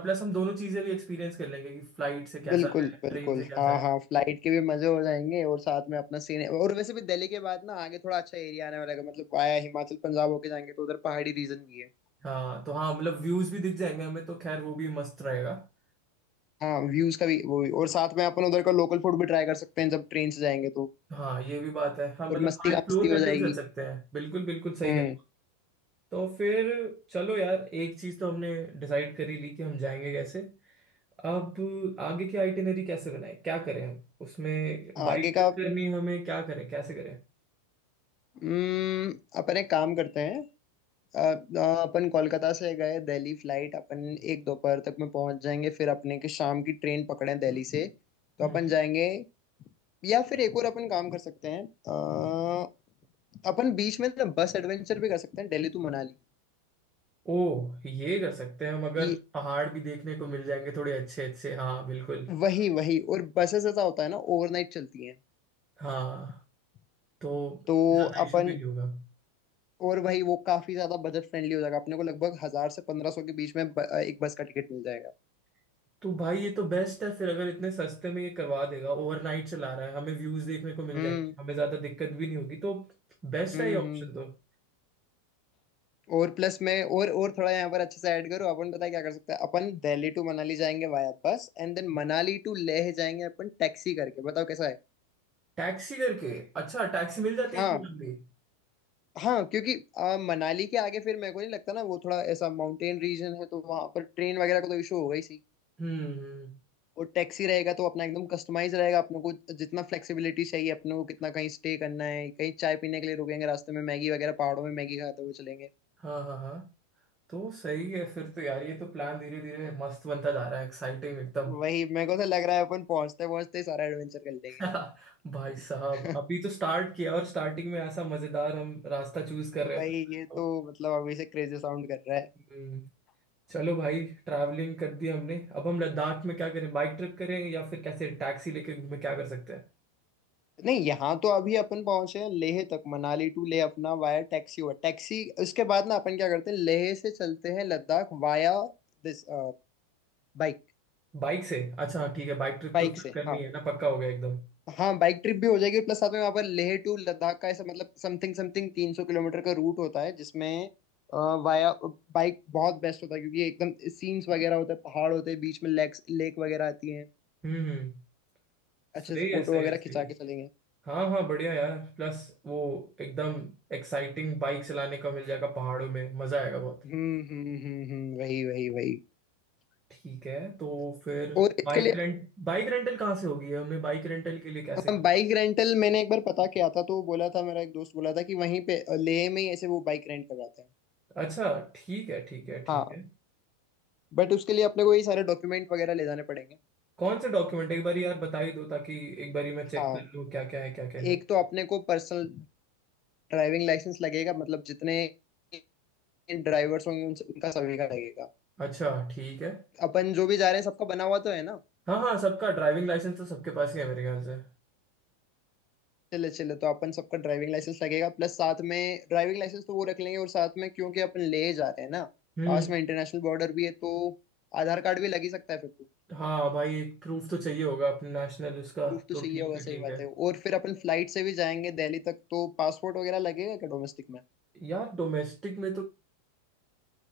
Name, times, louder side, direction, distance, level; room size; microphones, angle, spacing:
voice 1, 0.0-3.8 12.2-15.6 21.1-25.0 26.1-30.6 31.2-35.3 35.6-37.2 47.5-47.9 48.4-48.6 57.3-62.3 65.8-66.4 67.2-67.6 67.9-69.0 76.0-82.9 83.2-84.3 91.9-92.0 95.6-98.2 105.8-106.6 116.0-116.7 117.3-121.6 124.5-129.8 130.3-130.4 132.5-132.9 133.5-139.6 151.1-154.5 167.4-167.9 169.0-170.1 170.8-176.8 179.9-181.4 181.7-184.9 191.2-193.1 197.0-201.2 208.6-209.6 211.9-214.4 222.4-222.7 226.1-230.1 234.5-235.8, right 3 dB, 20° right, 0.7 m, -33 dB
voice 2, 2.5-11.9 16.6-20.9 22.3-23.5 24.8-25.2 35.0-35.5 38.4-40.5 41.1-47.9 48.4-49.2 50.0-52.7 53.4-56.1 59.0-59.2 62.3-65.1 67.7-68.6 69.8-75.1 80.9-81.3 83.5-84.1 86.1-94.8 97.5-97.8 99.2-105.4 107.0-115.7 121.5-124.6 126.0-126.2 129.7-132.3 140.6-148.7 149.0-149.5 150.4-150.6 152.7-153.4 154.7-160.7 161.1-167.1 168.9-170.5 176.9-179.0 181.4-181.5 181.7-181.9 184.9-190.5 192.7-193.0 194.1-196.4 199.8-200.0 201.0-202.5 203.3-205.1 206.3-208.3 209.8-211.6 216.1-222.1 222.5-224.2 224.5-225.7 228.9-234.2, left 11 dB, 30° left, 0.3 m, -29 dB
3.8 x 3.8 x 2.4 m
figure-of-eight pair, 90°, 0 cm